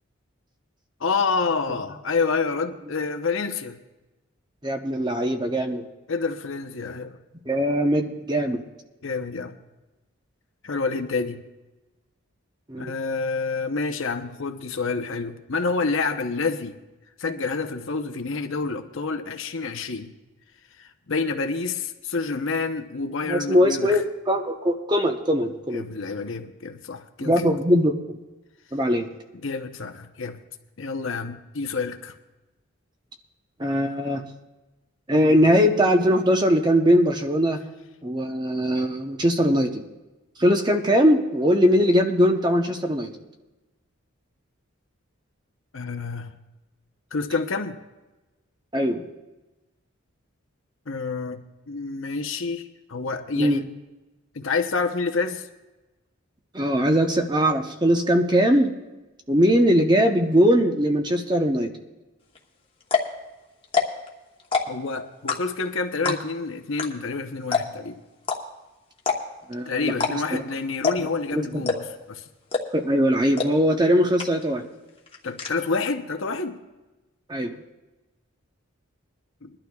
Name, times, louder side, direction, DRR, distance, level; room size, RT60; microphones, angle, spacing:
voice 1, 1.0-3.8 6.1-7.2 9.0-9.6 10.6-11.4 12.8-16.8 17.2-20.1 20.8-24.0 25.7-27.5 29.4-30.4 30.8-32.1 45.7-46.3 47.1-47.8 50.9-53.6 54.3-55.5 64.7-68.0 69.6-72.2 75.2-76.6 79.4-79.5, left 4 dB, 65° left, 6 dB, 0.8 m, -28 dB
voice 2, 4.6-5.8 7.5-8.6 12.7-12.9 23.3-25.9 27.2-27.9 28.7-29.1 33.6-34.2 35.1-37.6 38.0-39.8 40.4-43.1 48.7-49.0 53.3-53.6 56.5-58.7 59.3-61.7 66.0-66.1 69.5-70.4 71.3-71.6 72.7-74.6 77.3-77.5, equal, 20° right, 4 dB, 0.8 m, -21 dB
sound 1, 62.4-62.5 62.8-63.2 63.6-64.1 64.4-64.8 65.3-65.7 66.0-66.4 66.8-66.9 67.1-67.2 67.5-67.9 68.2-68.4 69.0-69.4 69.9-70.1 70.4-70.5 70.8-71.2 71.6-72.0 72.5-72.8 73.4-73.5 73.8-73.9 74.2-74.6 74.9-75.5, left 5 dB, 25° left, 1.1 m, -24 dB
22.5 x 11.5 x 2.3 m, 1.1 s
head